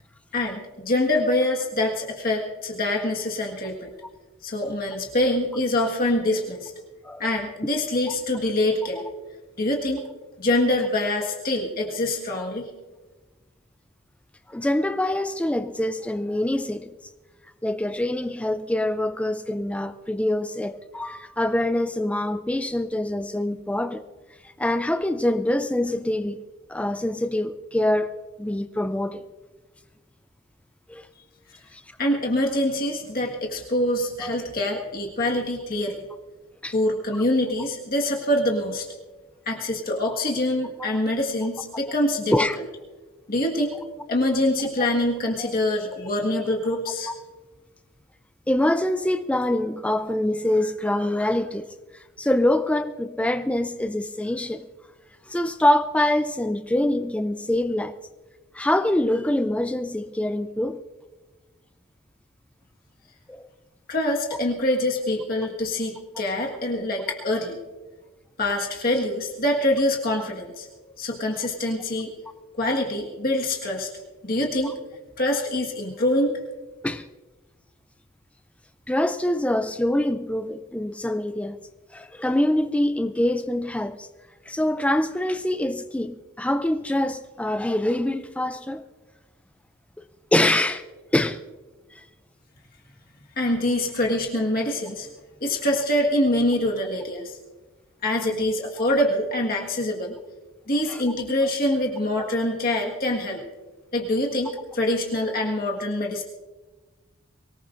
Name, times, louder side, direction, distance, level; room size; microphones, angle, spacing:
voice 1, 0.3-3.9 4.4-6.7 7.2-9.0 9.6-10.1 10.4-12.7 32.0-36.0 36.7-38.9 39.4-42.3 43.3-43.8 44.1-47.1 63.9-67.6 68.4-70.7 71.0-72.1 72.6-73.9 74.2-74.8 75.2-76.4 93.4-95.1 95.4-97.4 98.0-100.2 100.7-103.4 103.9-106.2, left 1 dB, 45° left, 1.6 m, -25 dB
voice 2, 14.5-17.0 17.6-24.0 24.6-26.4 26.7-29.2 30.9-31.1 31.7-31.8 34.2-34.3 36.6-36.7 40.8-41.0 42.3-42.6 44.8-44.9 45.4-45.5 48.5-51.7 51.9-54.7 55.3-58.0 58.5-60.8 63.3-63.5 76.8-77.1 78.9-81.6 81.9-84.1 84.5-88.8 90.3-90.8 91.1-91.4 91.9-92.0 100.9-101.0, left 1 dB, 5° left, 0.4 m, -25 dB
24.0 x 18.5 x 2.5 m
head